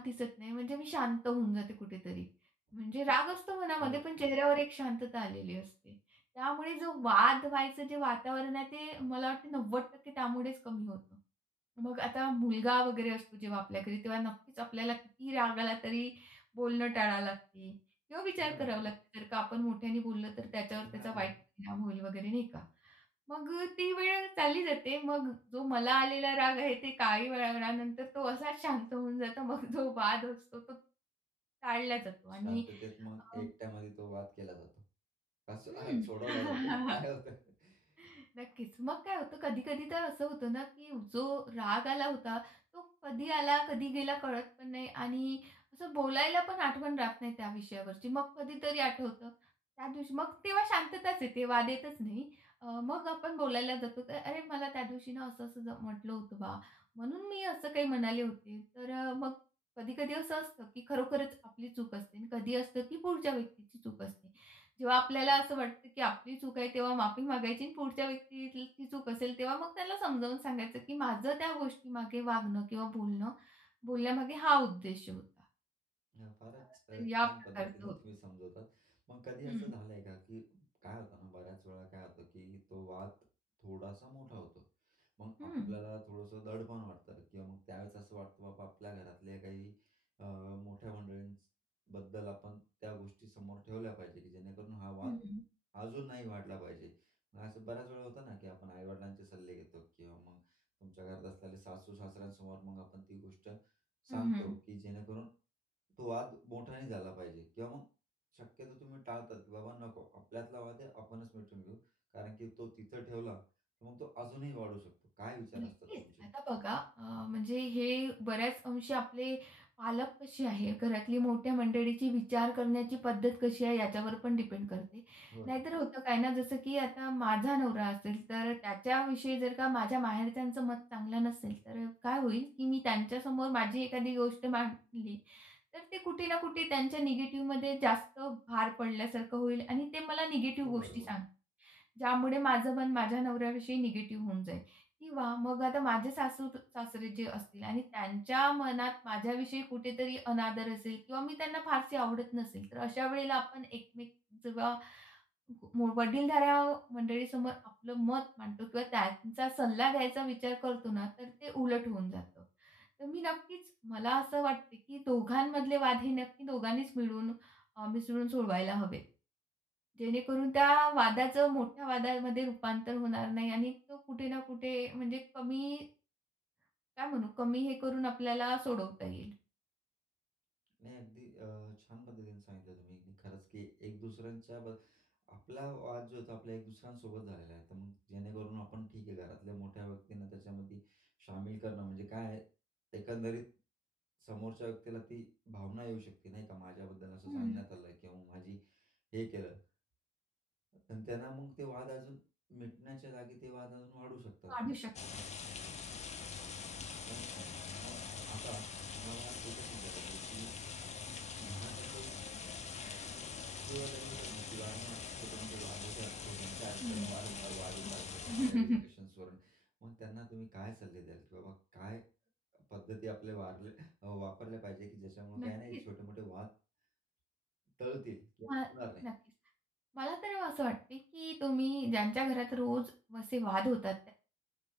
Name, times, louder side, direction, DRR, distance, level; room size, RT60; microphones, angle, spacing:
voice 1, 0.0-2.2 2.7-5.9 6.4-9.8 10.2-11.0 11.8-17.7 18.1-21.3 21.6-23.0 23.3-30.8 31.6-32.6 33.3-33.5 35.7-37.0 38.0-49.3 49.8-52.3 52.6-59.3 59.8-61.3 61.6-63.4 63.8-64.1 64.4-65.7 66.0-75.2 76.9-77.3 77.5-77.9 79.5-79.7 85.4-85.7 95.0-95.4 104.1-104.5 115.6-116.0 116.3-141.2 141.6-154.1 154.4-155.2 155.7-157.5 157.8-164.6 164.9-169.0 170.0-175.8 177.0-179.3 197.3-197.6 204.5-205.2 216.8-217.1 218.3-218.8 225.4-225.8 228.5-228.7 229.0-229.1 230.0-234.1, right 1 dB, 5° right, -1 dB, 0.8 m, -36 dB
voice 2, 3.8-4.2 18.4-18.7 20.8-21.3 32.4-34.7 35.5-37.3 37.6-37.9 76.1-76.6 76.9-80.4 80.8-83.1 83.6-84.5 85.0-87.0 87.3-89.7 90.2-91.3 91.9-95.1 95.7-96.9 97.3-99.6 100.0-100.4 100.8-103.6 104.0-105.3 106.0-107.9 108.3-111.8 112.1-113.4 113.8-114.9 115.2-116.3 125.3-125.6 140.6-141.1 180.8-192.4 192.9-193.4 194.2-199.6 200.9-202.2 202.5-204.6 207.1-207.5 207.8-208.0 208.3-208.7 209.0-210.5 211.4-212.1 213.7-222.0 222.7-226.5 227.8-229.0, right 2 dB, 45° right, 1 dB, 1.8 m, -48 dB
sound 1, 205.0-218.5, left 5 dB, 35° left, 0.5 m, -44 dB
3.2 x 2.9 x 3.8 m, 0.33 s
cardioid pair, 90°, 20 cm